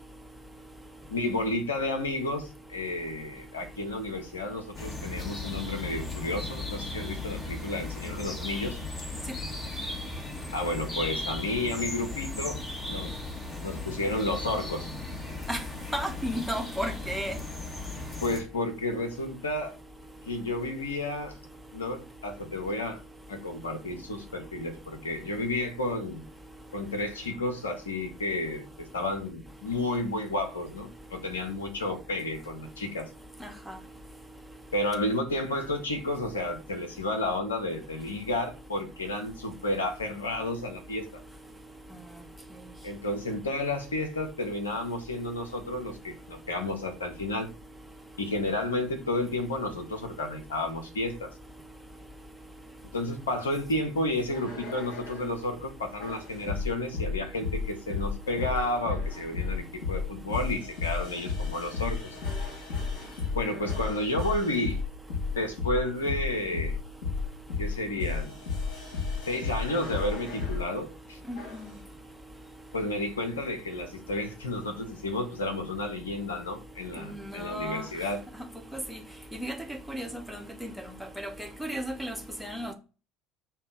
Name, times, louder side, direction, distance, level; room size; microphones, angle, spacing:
voice 1, 1.1-8.8 10.5-12.6 12.9-13.1 13.6-14.9 18.2-19.7 20.3-21.4 21.7-23.0 23.3-26.3 26.7-33.1 34.7-41.2 42.8-47.5 48.2-51.3 52.8-62.0 63.3-64.8 65.3-66.8 67.6-68.3 69.2-71.2 72.7-78.2, left 1 dB, 80° left, 0.7 m, -31 dB
sound 1, 4.7-18.4, left 2 dB, 25° left, 1.3 m, -37 dB
voice 2, 15.9-17.4 33.4-33.8 71.3-71.7 77.0-77.9 78.7-79.0 79.3-80.7 81.2-82.7, equal, ahead, 0.9 m, -34 dB
sound 2, 54.3-55.3 56.0-70.7 71.3-71.7, left 5 dB, 65° left, 2.2 m, -33 dB
5.5 x 2.3 x 3.7 m
figure-of-eight pair, 60°, 0 cm